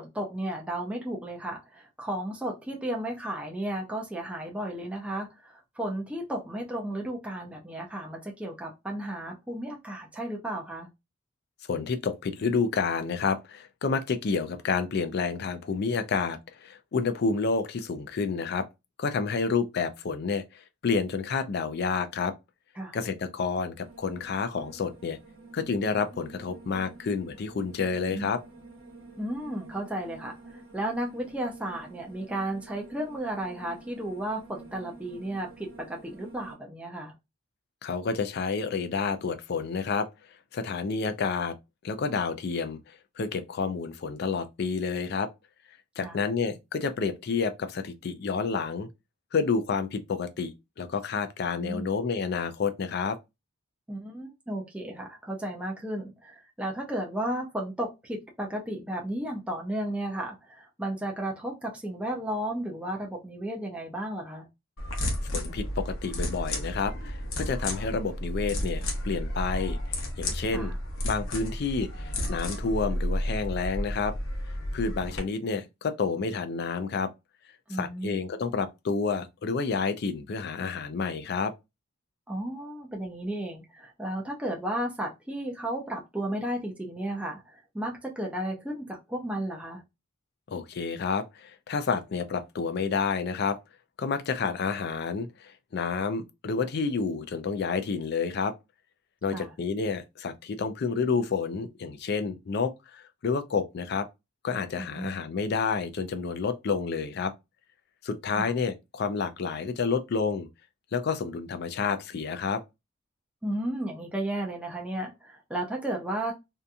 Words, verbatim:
ฝนตกเนี่ยเดาไม่ถูกเลยค่ะของสดที่เตรียมไว้ขายเนี่ยก็เสียหายบ่อยเลยนะคะฝนที่ตกไม่ตรงฤดูกาลแบบเนี้ยค่ะมันจะเกี่ยวกับปัญหาภูมิอากาศใช่หรือเปล่าคะฝนที่ตกผิดฤดูกาลนะครับก็มักจะเกี่ยวกับการเปลี่ยนแปลงทางภูมิอากาศอุณหภูมิโลกที่สูงขึ้นนะครับก็ทำให้รูปแบบฝนเนี่ยเปลี่ยนจนคาดเดายากครับค่ะเกษตรกรกับคนค้าของสดเนี่ยก็จึงได้รับผลกระทบมากขึ้นเหมือนที่คุณเจอเลยครับ อืมเข้าใจเลยค่ะแล้วนักวิทยาศาสตร์เนี่ยมีการใช้เครื่องมืออะไรคะที่ดูว่าฝนแต่ละปีเนี่ยผิดปกติหรือเปล่าแบบเนี้ยค่ะเขาก็จะใช้เรดาร์ตรวจฝนนะครับสถานีอากาศแล้วก็ดาวเทียมเพื่อเก็บข้อมูลฝนตลอดปีเลยครับจากนั้นค่ะเนี่ยก็จะเปรียบเทียบกับสถิติย้อนหลังเพื่อดูความผิดปกติแล้วก็คาดการณ์แนวโน้มในอนาคตนะครับ อืมโอเคค่ะเข้าใจมากขึ้นแล้วถ้าเกิดว่าฝนตกผิดปกติแบบนี้อย่างต่อเนื่องเนี่ยค่ะมันจะกระทบกับสิ่งแวดล้อมหรือว่าระบบนิเวศยังไงบ้างล่ะคะฝนผิดปกติบ่อยๆนะครับก็จะทำให้ระบบนิเวศเนี่ยเปลี่ยนไปอย่างเช่นค่ะบางพื้นที่น้ำท่วมหรือว่าแห้งแล้งนะครับพืชบางชนิดเนี่ยก็โตไม่ทันน้ำครับอืสัตว์เองก็มต้องปรับตัวหรือว่าย้ายถิ่นเพื่อหาอาหารใหม่ครับ อ๋อเป็นอย่างนี้นี่เองแล้วถ้าเกิดว่าสัตว์ที่เขาปรับตัวไม่ได้จริงๆเนี่ยค่ะมักจะเกิดอะไรขึ้นกับพวกมันเหรอคะโอเคครับ ถ้าสัตว์เนี่ยปรับตัวไม่ได้นะครับ ก็มักจะขาดอาหาร น้ำ หรือว่าที่อยู่จนต้องย้ายถิ่นเลยครับ นอกค่ะจากนี้เนี่ยสัตว์ที่ต้องพึ่งฤดูฝนอย่างเช่นนกหรือว่ากบนะครับก็อาจจะหาอาหารอืมไม่ได้จนจำนวนลดลงเลยครับ สุดท้ายเนี่ยค่ะ ความหลากหลายก็จะลดลงแล้วก็สมดุลธรรมชาติเสียครับ อืมอย่างนี้ก็แย่เลยนะคะเนี่ยแล้วถ้าเกิดว่า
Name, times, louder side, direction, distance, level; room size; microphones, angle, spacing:
voice 1, 0.0-10.9 22.8-23.0 28.0-28.3 29.2-30.3 30.7-37.1 46.0-46.2 51.6-51.9 53.9-64.5 70.5-70.7 77.7-78.2 82.3-89.8 99.3-99.5 104.8-105.2 108.4-108.5 113.4-116.3, right 1 dB, 5° right, 0.4 m, -34 dB
voice 2, 11.7-18.7 19.0-22.3 22.9-25.2 25.5-28.4 37.8-40.1 40.5-41.6 41.8-45.3 46.0-48.9 49.3-53.2 65.3-69.8 70.2-70.8 71.0-74.1 74.7-77.1 77.7-81.5 90.5-93.6 94.0-98.5 99.2-104.1 104.4-107.3 108.0-110.5 110.9-112.6, left 5 dB, 50° left, 0.4 m, -29 dB
sound 1, 23.8-36.6, right 3 dB, 70° right, 1.0 m, -49 dB
sound 2, 64.8-75.2, left 1 dB, 70° left, 0.8 m, -32 dB
2.7 x 2.5 x 2.2 m
head